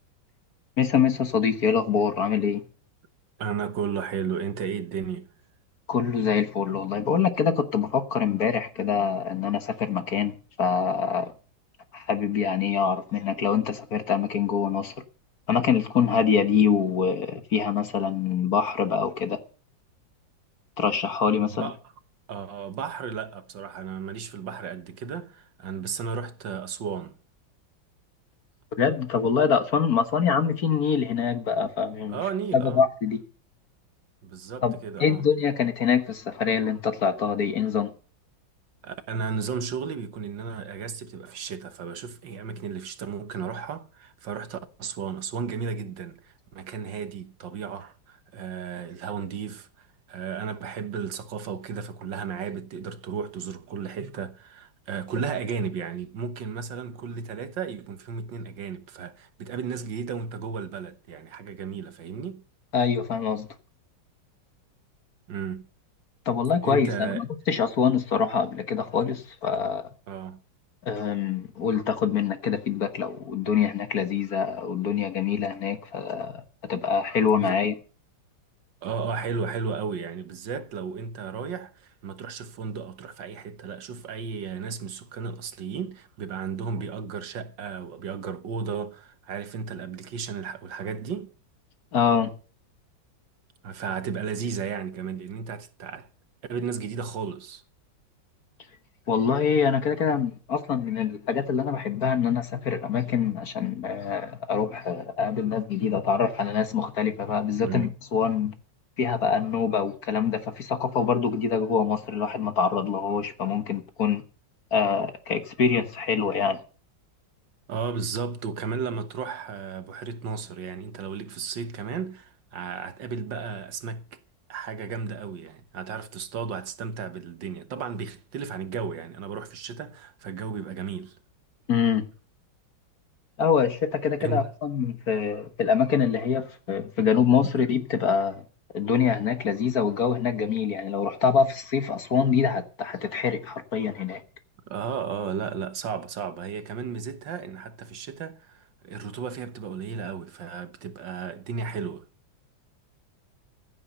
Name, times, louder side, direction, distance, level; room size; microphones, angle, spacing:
voice 1, 0.8-2.6 5.9-11.3 11.9-14.9 15.5-19.4 20.8-21.7 28.8-32.2 32.5-33.2 34.6-34.7 35.0-37.9 62.7-63.5 66.2-69.9 70.8-76.4 76.7-77.7 91.9-92.3 99.1-108.5 109.0-114.2 114.7-116.6 131.7-132.0 133.4-138.4 138.7-144.2, left 7 dB, 50° left, 1.7 m, -25 dB
voice 2, 3.4-5.3 21.4-21.8 22.3-27.2 32.1-32.8 34.2-35.2 38.8-62.4 65.3-65.6 66.6-67.2 70.1-70.4 77.4-77.5 78.8-91.3 93.6-96.1 96.5-97.6 107.6-107.9 117.7-124.2 124.5-131.2 134.2-134.5 137.4-137.5 144.7-152.1, right 6 dB, 70° right, 1.8 m, -34 dB
15.5 x 8.4 x 6.8 m
omnidirectional pair, 2.1 m